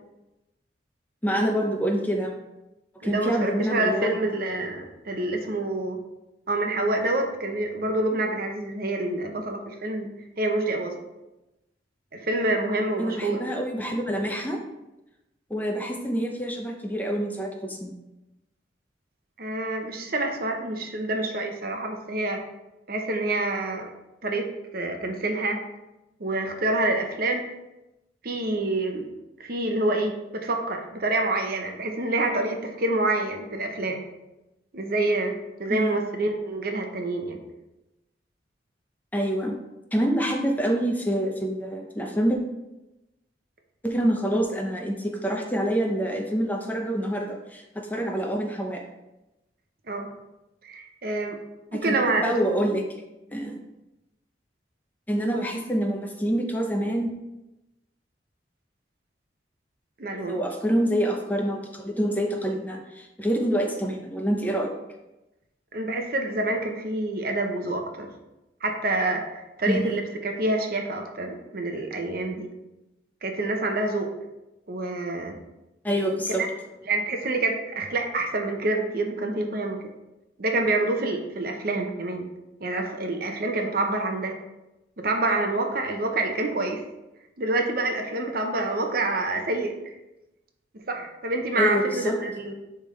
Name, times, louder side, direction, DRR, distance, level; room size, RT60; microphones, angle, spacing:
voice 1, 1.2-2.3 3.0-4.2 13.0-14.6 15.5-17.9 35.7-36.0 39.1-39.6 39.9-42.4 43.8-48.8 51.7-52.8 53.3-53.6 55.1-57.1 60.2-64.8 69.7-69.9 75.8-76.4 91.6-92.2, equal, 10° left, 1 dB, 0.7 m, -26 dB
voice 2, 3.0-6.0 6.5-10.1 10.4-11.0 12.1-13.4 19.4-22.4 22.9-23.9 24.2-25.6 26.2-27.5 28.2-29.1 29.4-34.0 34.7-37.4 49.9-50.1 50.6-51.4 51.7-52.3 60.0-60.4 65.7-68.1 68.6-72.5 73.2-74.1 74.7-75.4 76.4-76.5 76.9-79.9 80.4-82.3 82.6-84.4 85.0-86.8 87.4-89.9 90.9-92.5, right 2 dB, 55° right, 4 dB, 0.8 m, -27 dB
10.5 x 3.5 x 3.2 m, 0.98 s
head